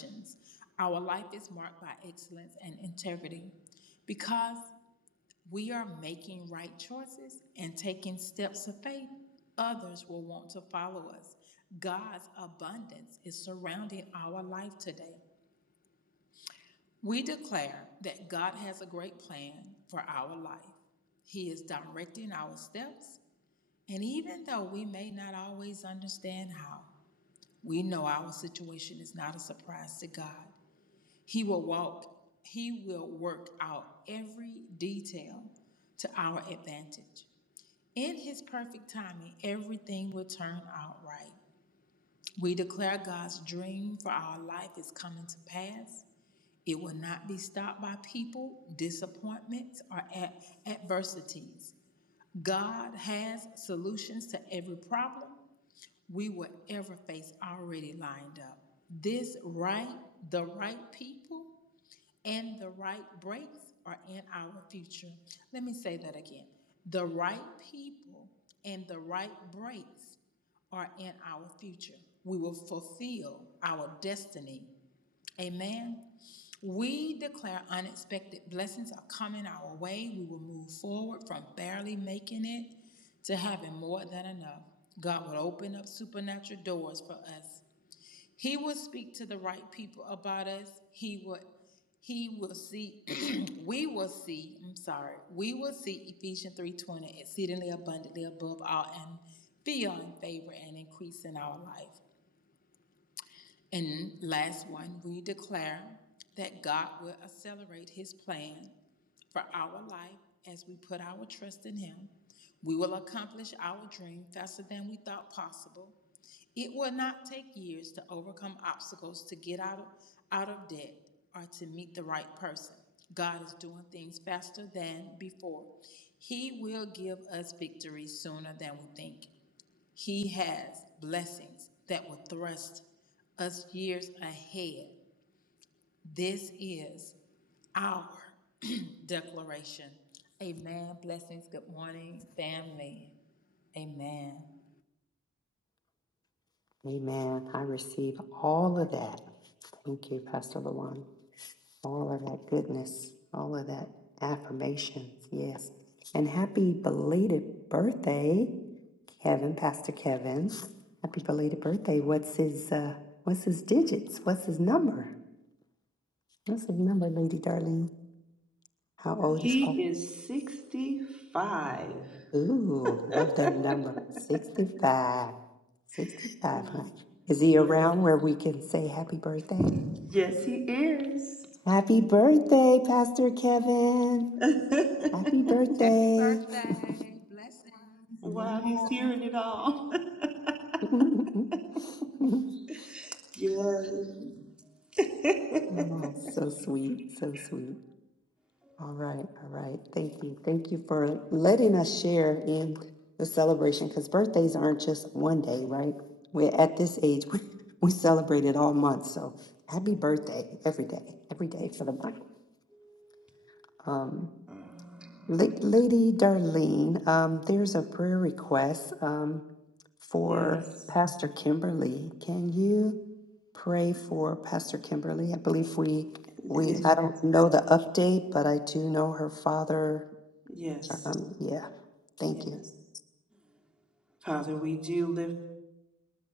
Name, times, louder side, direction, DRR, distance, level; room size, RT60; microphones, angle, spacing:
voice 1, 0.0-4.6 5.4-9.1 9.6-11.2 11.7-15.2 16.3-16.7 17.0-20.6 21.3-23.1 23.9-26.9 27.6-30.5 31.3-31.9 32.4-35.5 36.0-37.2 37.9-41.4 42.2-45.9 46.7-51.7 52.3-55.4 55.8-58.5 58.9-61.4 62.2-63.5 63.8-66.5 66.8-68.3 68.6-69.9 70.7-74.7 75.4-82.6 82.9-84.6 84.9-87.6 87.9-91.4 92.0-99.4 99.7-101.9 103.2-106.0 106.4-108.7 109.3-110.2 110.4-112.1 112.3-115.9 116.2-120.9 121.3-122.7 123.2-129.2 130.0-132.7 133.4-134.9 136.0-137.1 137.7-138.3 138.6-140.0 140.4-143.1 143.7-144.5 185.8-185.9 186.2-189.1, left 3 dB, 40° left, 11 dB, 1.6 m, -39 dB
voice 2, 146.8-149.2 149.6-151.0 151.4-151.5 151.8-153.9 154.2-155.7 156.1-157.5 157.7-158.5 159.2-160.7 161.0-163.0 163.2-165.1 166.5-167.9 169.0-169.7 172.3-173.9 174.3-175.4 176.0-176.9 177.3-179.7 181.6-184.4 185.1-187.0 190.8-191.5 191.8-192.5 192.7-192.9 195.7-197.8 198.8-202.9 203.2-206.0 206.3-207.5 207.8-211.0 211.3-212.2 213.8-214.3 215.3-219.4 220.1-223.0 223.5-226.1 226.5-230.0 230.8-231.7 232.2-232.6, left 1 dB, 20° left, 12 dB, 1.3 m, -28 dB
voice 3, 169.3-172.2 173.1-173.5 175.9-176.0 176.5-176.8 177.4-177.7 179.6-179.7 180.0-181.3 184.4-185.3 188.2-190.8 192.9-194.4 194.9-196.3 198.6-199.0 212.7-213.7 214.5-215.3 220.2-220.5 226.4-226.9 230.5-231.1 232.2-232.4 234.2-235.3, right 1 dB, 5° right, 3 dB, 3.1 m, -32 dB
26.0 x 22.5 x 8.0 m, 0.92 s
head